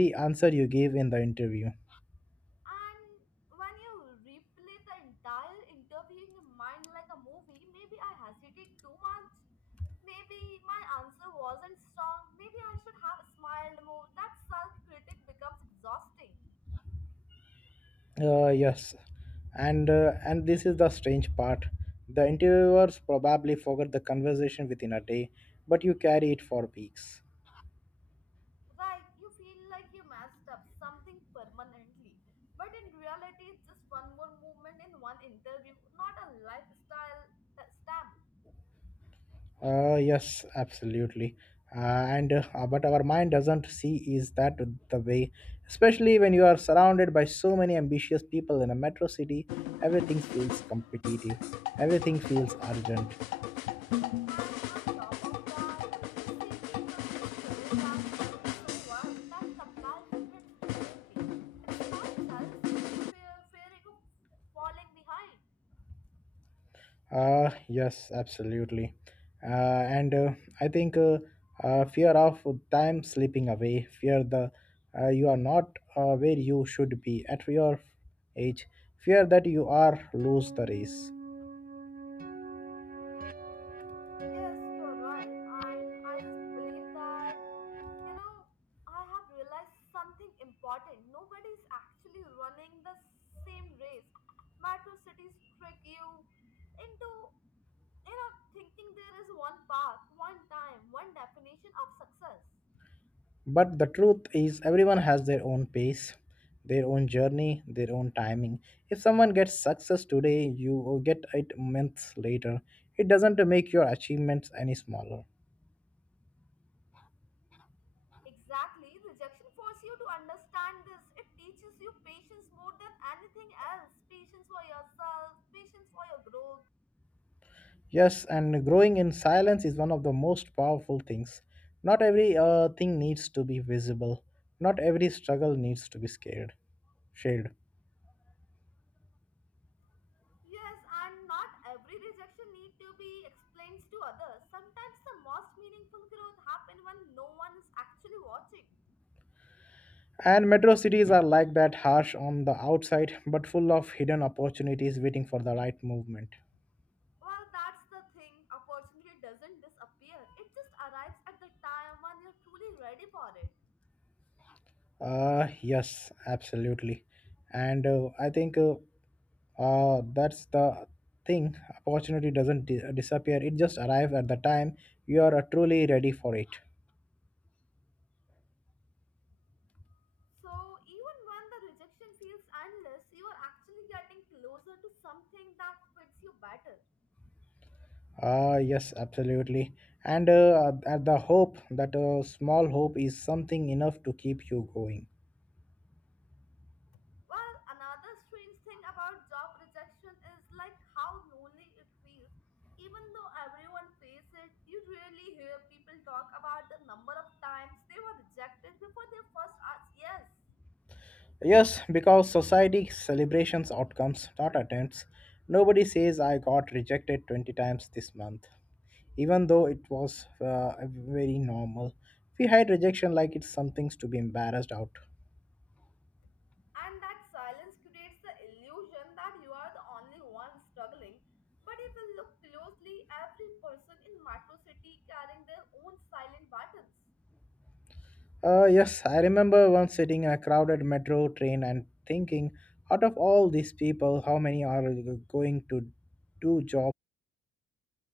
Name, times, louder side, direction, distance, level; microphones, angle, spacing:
voice 1, 0.0-1.7 18.2-18.9 19.5-21.6 22.1-25.3 25.7-27.2 39.6-41.3 41.7-49.4 49.8-51.4 51.8-53.1 67.1-68.9 69.4-71.3 71.6-74.5 74.9-77.8 78.4-78.6 79.0-81.1 103.5-106.1 106.7-108.6 108.9-112.6 113.0-115.2 127.9-131.4 131.8-134.2 134.6-136.5 137.2-137.5 150.2-156.3 165.0-167.0 167.5-168.8 169.6-170.8 171.3-174.8 175.1-176.6 188.2-189.7 190.0-195.0 211.1-211.2 211.4-215.0 215.5-218.4 219.2-221.9 222.4-224.9 238.4-242.5 242.9-245.9 246.4-246.9, left 1 dB, 5° left, 0.6 m, -26 dB
voice 2, 2.6-3.2 3.5-9.3 10.0-16.4 28.8-32.2 32.6-38.2 54.3-61.2 61.6-62.8 63.1-64.0 64.5-65.4 84.3-87.5 88.1-88.5 88.9-93.0 93.5-94.0 94.6-96.2 96.8-97.3 98.1-102.4 118.2-126.7 140.4-148.7 157.2-163.5 180.4-186.8 197.3-202.3 202.8-210.3 226.7-231.2 231.7-236.9, left 15 dB, 65° left, 5.9 m, -46 dB
sound 1, 49.5-63.1, left 18 dB, 85° left, 1.3 m, -37 dB
sound 2, 80.2-88.2, right 4 dB, 20° right, 1.8 m, -42 dB
hypercardioid pair, 55°, 40 cm